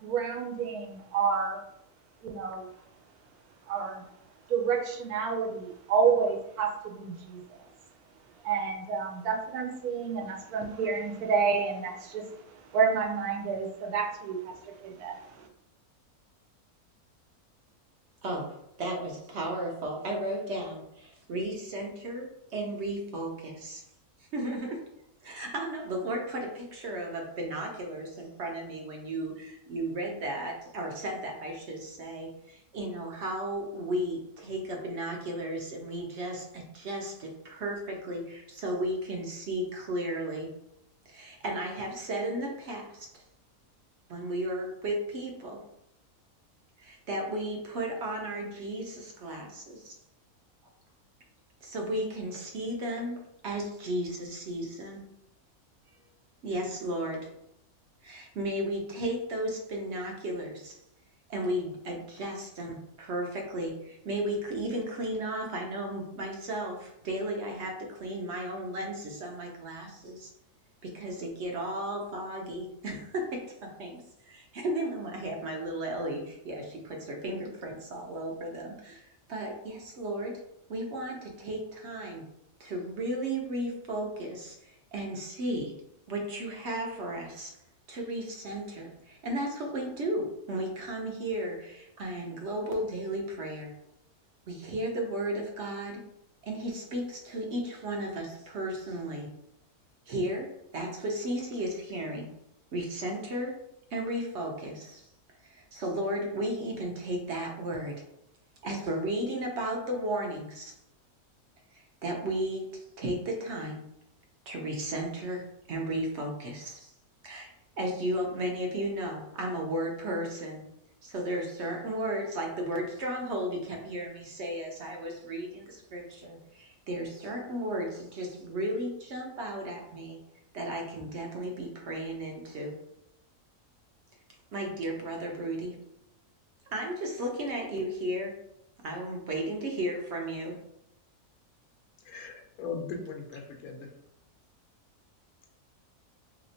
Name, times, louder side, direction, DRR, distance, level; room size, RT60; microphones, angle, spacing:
voice 1, 0.0-1.6 2.2-2.7 3.7-4.0 4.5-7.4 8.4-12.4 12.7-15.4, right 6 dB, 85° right, 3 dB, 1.1 m, -29 dB
voice 2, 18.2-23.8 24.3-24.8 25.2-40.5 41.1-43.2 44.1-45.6 46.8-49.9 51.6-53.2 53.4-55.0 56.4-57.3 58.0-60.8 61.3-70.3 70.9-80.4 80.7-82.2 82.6-85.7 86.1-87.5 87.9-93.7 94.5-96.0 96.4-99.3 100.1-102.3 102.7-103.6 103.9-105.1 105.4-108.0 108.6-110.7 111.7-113.8 114.5-115.4 115.7-116.9 117.2-117.5 117.8-120.6 121.0-130.2 130.5-132.8 134.5-135.8 136.7-138.3 138.8-140.6, right 1 dB, 60° right, 1 dB, 0.8 m, -34 dB
voice 3, 142.0-143.9, left 5 dB, 85° left, 3 dB, 1.1 m, -39 dB
3.1 x 2.9 x 2.7 m, 0.80 s
omnidirectional pair, 1.5 m